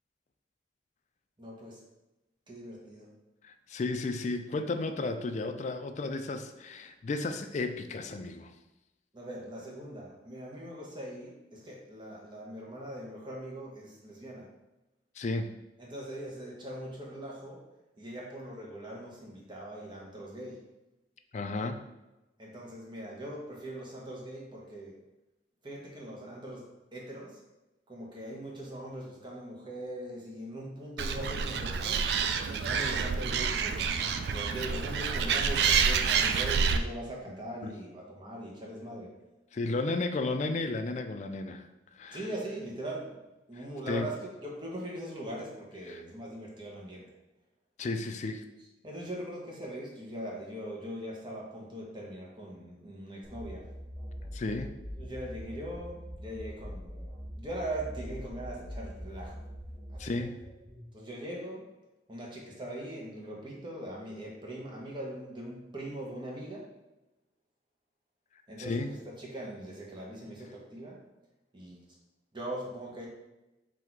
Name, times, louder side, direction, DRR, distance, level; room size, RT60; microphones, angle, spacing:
voice 1, 1.4-1.8 2.5-3.1 9.1-14.5 15.8-17.7 18.0-20.6 22.4-25.0 25.6-27.4 27.9-33.9 34.3-39.2 42.1-43.2 43.5-47.1 48.8-53.7 55.0-59.4 59.9-60.2 60.9-61.7 62.1-66.7 68.5-71.0 71.5-71.9 72.3-73.1, right 1 dB, 25° right, -3 dB, 1.0 m, -41 dB
voice 2, 3.4-8.5 15.2-15.5 21.3-21.8 37.6-37.7 39.5-41.7 41.9-42.3 43.9-44.1 45.9-46.0 47.8-48.4 54.3-54.7 60.0-60.4 68.6-68.9, left 3 dB, 40° left, 7 dB, 0.3 m, -33 dB
Animal, 31.0-36.8, right 6 dB, 60° right, 0.3 m, -28 dB
sound 1, 53.2-60.9, equal, ahead, 0.9 m, -43 dB
4.0 x 2.7 x 4.5 m, 1.0 s
head